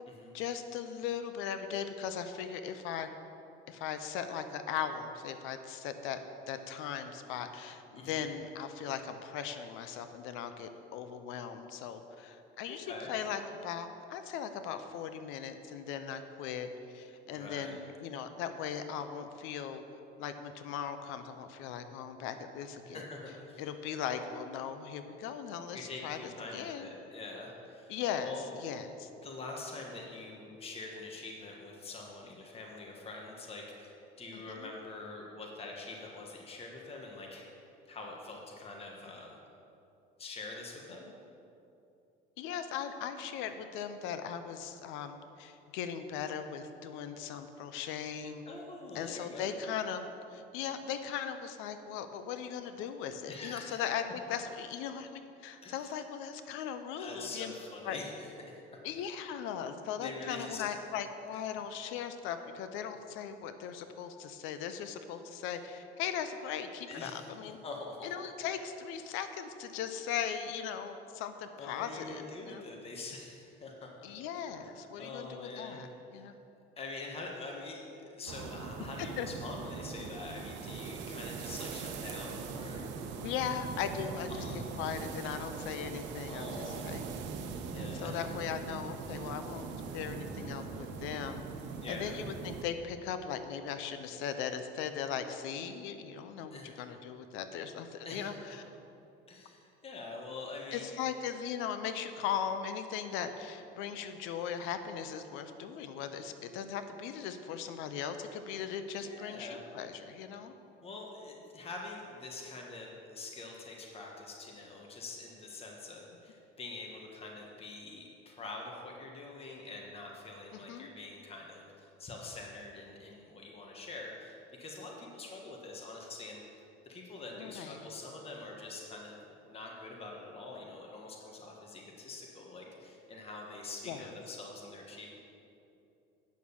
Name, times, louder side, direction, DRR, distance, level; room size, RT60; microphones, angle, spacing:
voice 1, 0.3-3.1 3.7-6.2 6.5-19.8 20.2-23.0 23.6-26.2 26.5-26.9 27.9-28.3 28.6-29.1 34.3-34.7 42.4-48.5 48.9-57.5 57.8-58.0 58.8-67.6 68.0-72.6 74.0-76.3 79.0-79.3 83.2-84.4 84.8-86.5 86.8-87.0 87.8-89.7 89.9-91.4 91.9-98.6 100.7-110.5 120.7-120.9 127.4-127.8 133.8-134.1, left 8 dB, 85° left, 9 dB, 0.7 m, -38 dB
voice 2, 7.9-8.3 12.7-13.1 17.3-17.8 22.8-23.7 25.7-27.9 28.2-28.5 29.2-37.6 37.9-39.4 40.2-41.1 48.4-49.6 53.3-53.8 55.6-56.0 57.0-58.6 59.0-59.1 60.0-60.6 66.9-67.3 67.6-68.1 71.6-73.9 74.4-76.3 76.8-82.8 84.3-84.7 86.3-86.9 87.7-88.2 90.3-90.5 91.7-92.1 96.5-96.7 98.0-98.4 99.3-100.9 109.0-109.6 110.8-126.6 126.9-129.2 129.4-135.2, left 3 dB, 30° left, -1 dB, 1.5 m, -45 dB
sound 1, 78.3-92.6, right 5 dB, 65° right, 1.0 m, -41 dB
9.4 x 6.2 x 7.0 m, 2.8 s
cardioid pair, 120°, 20 cm